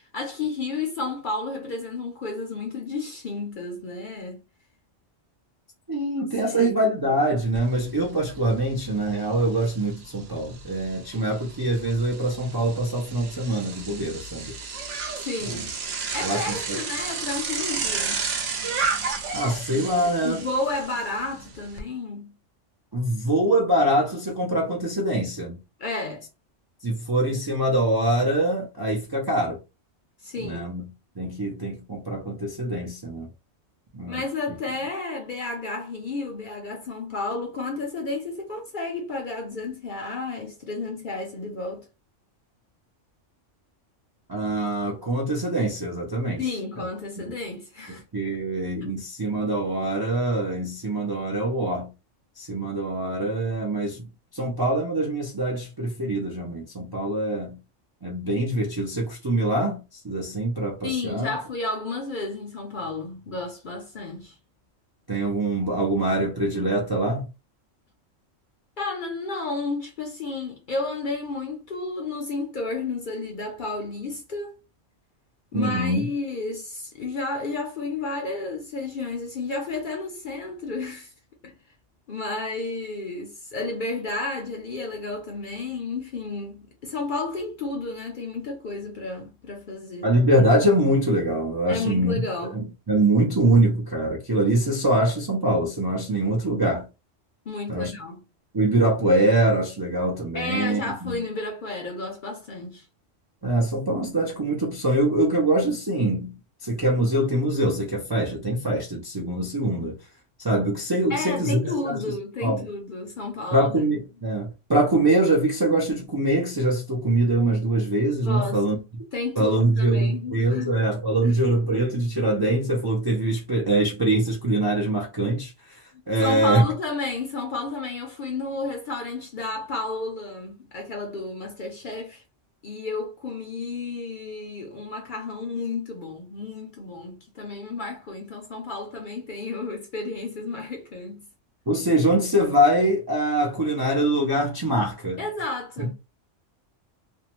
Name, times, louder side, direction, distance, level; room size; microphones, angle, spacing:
voice 1, 0.1-4.4 6.2-6.7 15.2-15.7 16.1-18.2 19.7-22.3 25.8-26.2 30.2-30.6 34.1-41.9 46.4-48.0 48.8-48.9 60.8-64.3 68.8-74.6 75.5-81.1 81.4-81.5 82.1-90.1 91.7-92.6 97.5-98.2 100.3-102.8 111.1-113.7 118.2-118.8 119.1-120.8 125.9-132.2 132.6-141.3 145.2-145.9, left 3 dB, 55° left, 0.6 m, -32 dB
voice 2, 5.9-14.5 15.4-15.6 16.2-16.8 19.3-20.4 22.9-25.6 26.8-29.6 30.4-30.9 31.2-33.3 33.9-34.2 44.3-46.4 46.8-46.9 47.9-51.9 52.4-54.1 54.3-57.6 58.0-61.4 65.1-67.3 75.5-76.1 90.0-96.9 97.7-98.0 98.5-101.2 103.4-110.0 110.4-112.0 112.4-112.6 113.5-118.8 119.4-125.8 126.1-126.7 141.7-145.2 145.8-145.9, right 1 dB, 40° right, 0.3 m, -24 dB
Bicycle, 7.5-7.6 8.0-21.8, right 5 dB, 70° right, 1.0 m, -32 dB
2.6 x 2.1 x 2.9 m
omnidirectional pair, 1.3 m